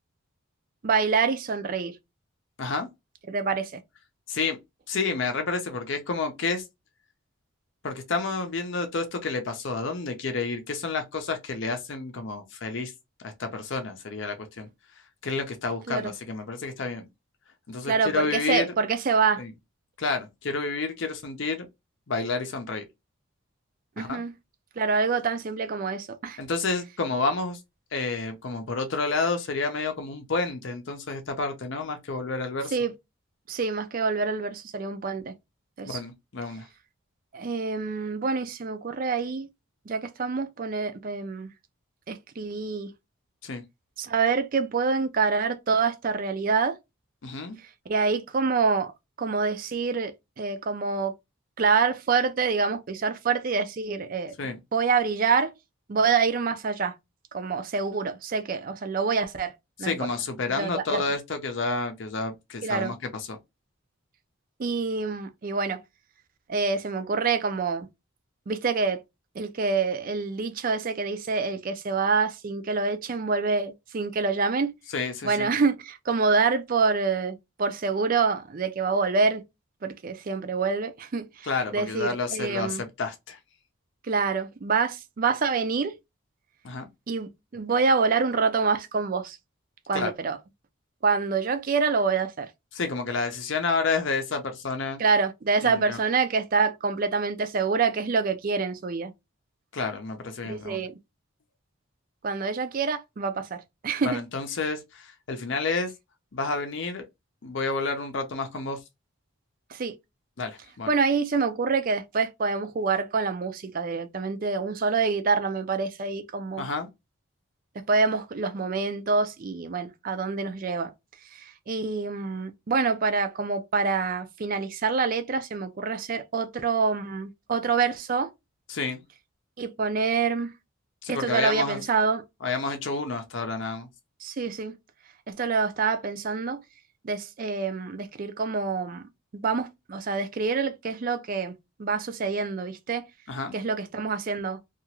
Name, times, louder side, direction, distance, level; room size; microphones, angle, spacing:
voice 1, 0.8-2.0 3.3-3.8 15.9-16.1 17.8-19.4 24.0-24.3 24.8-26.4 32.7-32.9 33.5-35.3 35.8-36.0 37.3-39.5 39.9-41.5 42.1-42.9 44.0-46.8 47.9-48.9 49.2-51.1 51.6-54.4 54.7-55.5 55.9-56.9 57.3-59.5 59.8-60.0 60.6-61.0 62.6-62.9 64.6-65.8 66.5-67.9 68.5-69.0 69.4-74.7 75.2-79.4 79.8-82.8 84.1-86.0 87.1-89.4 89.9-90.4 91.0-92.5 95.0-99.1 100.4-101.0 102.2-104.2 109.7-110.0 110.9-116.7 117.9-120.9 121.3-128.3 129.6-130.5 131.1-132.2 134.2-134.8 135.3-136.6 137.0-139.0 139.3-143.0 143.5-144.6, right 4 dB, 40° right, 0.4 m, -26 dB
voice 2, 4.9-6.6 7.8-12.9 13.2-14.7 15.2-17.1 17.7-18.7 19.4-19.5 20.0-21.7 22.1-22.9 24.0-24.2 26.4-27.6 27.9-32.8 35.9-36.7 43.4-43.6 47.2-47.6 54.4-54.6 59.8-63.4 74.9-75.5 81.4-83.4 86.6-86.9 89.9-90.1 92.7-95.0 95.6-96.0 99.7-100.8 104.0-105.9 106.3-107.1 107.4-108.8 110.4-110.9 116.6-116.9 128.7-129.0 131.0-131.8 132.4-133.9 143.3-143.6, left 3 dB, 60° left, 0.6 m, -30 dB
2.8 x 2.3 x 2.9 m
head